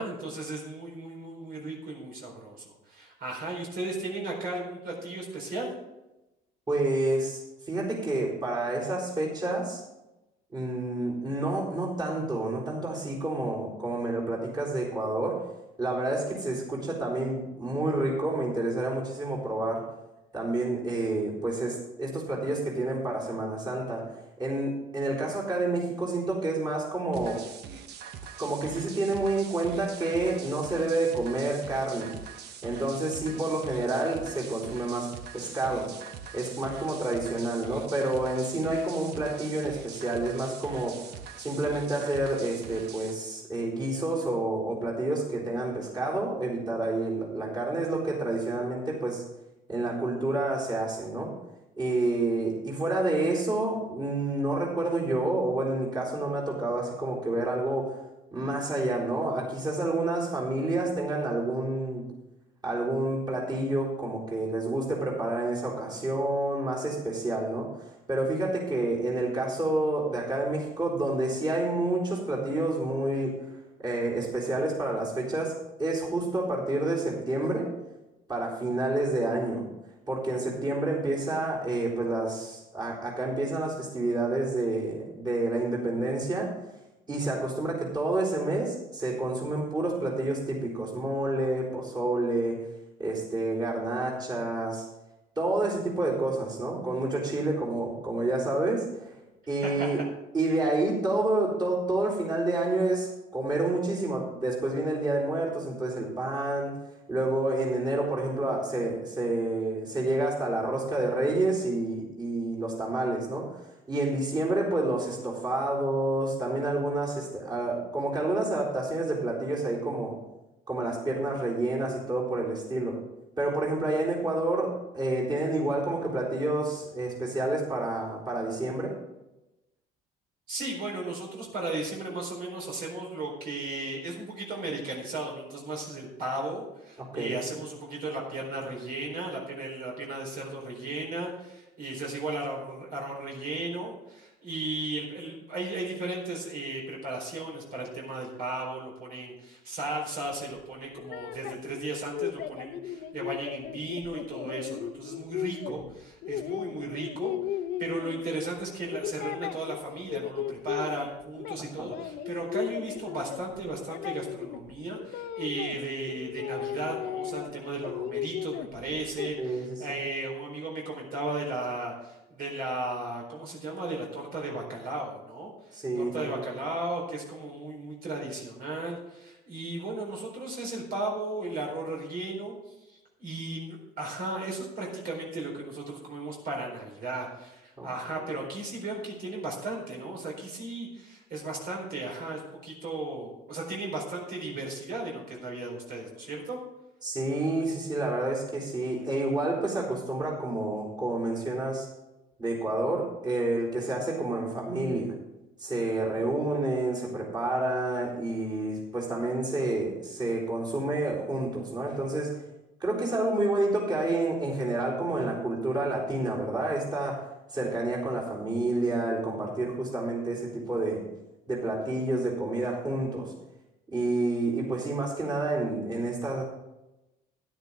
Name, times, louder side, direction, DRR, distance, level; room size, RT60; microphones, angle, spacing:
voice 1, 0.0-5.7 99.6-100.1 130.5-196.6, right 2 dB, 60° right, -1 dB, 4.2 m, -35 dB
voice 2, 6.7-7.4 7.7-9.8 10.5-15.4 15.8-19.8 20.3-24.0 24.4-27.4 28.4-32.2 32.6-35.9 36.3-41.0 41.4-49.2 49.7-51.3 51.8-58.0 58.3-62.1 62.6-73.5 73.8-75.5 75.8-77.7 78.3-79.7 80.1-86.5 87.1-92.6 93.0-94.8 95.4-99.1 99.5-100.0 100.3-106.8 107.1-113.5 113.9-120.2 120.7-123.0 123.4-129.0 137.1-137.4 155.7-155.8 161.8-161.9 169.4-169.8 175.7-176.5 187.8-187.9 197.0-201.9 202.4-205.1 205.6-212.4 212.8-217.2 217.5-221.0 221.5-223.3 223.9-226.4, right 2 dB, 25° right, -5 dB, 4.0 m, -29 dB
sound 1, 27.1-43.1, right 7 dB, 75° right, 1.0 m, -43 dB
sound 2, 150.9-158.5 158.8-161.1 161.3-165.8 166.1-167.5 167.8-169.3, left 11 dB, 75° left, 0.7 m, -36 dB
13.0 x 11.0 x 3.7 m, 0.97 s
cardioid pair, 110°, 17 cm